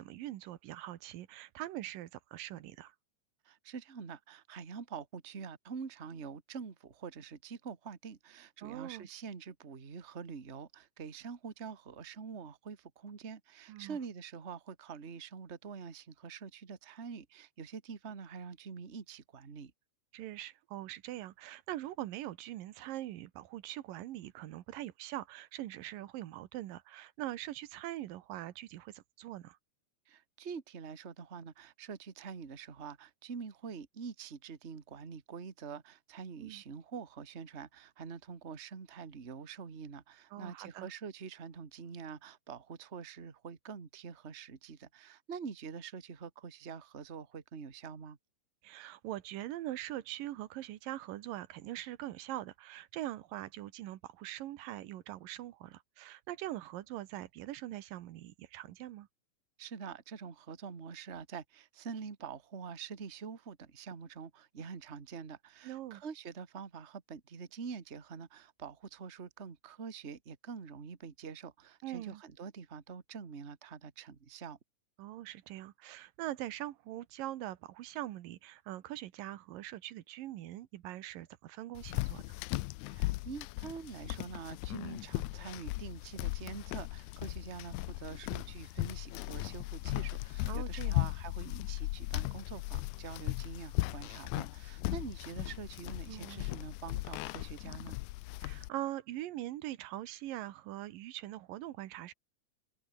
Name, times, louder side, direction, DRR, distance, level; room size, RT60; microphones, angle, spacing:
voice 1, 0.0-2.9 8.6-9.1 13.7-14.0 20.1-29.6 36.4-36.6 40.3-40.9 48.6-59.1 65.6-66.0 71.8-72.2 75.0-82.2 90.4-91.0 96.1-96.5 98.4-102.1, right 14 dB, 90° right, 2.8 m, -42 dB
voice 2, 3.4-19.7 30.1-48.2 59.6-74.6 82.9-98.0, right 6 dB, 30° right, 1.5 m, -46 dB
sound 1, 81.7-98.7, left 20 dB, 80° left, 1.8 m, -37 dB
open air
omnidirectional pair, 3.8 m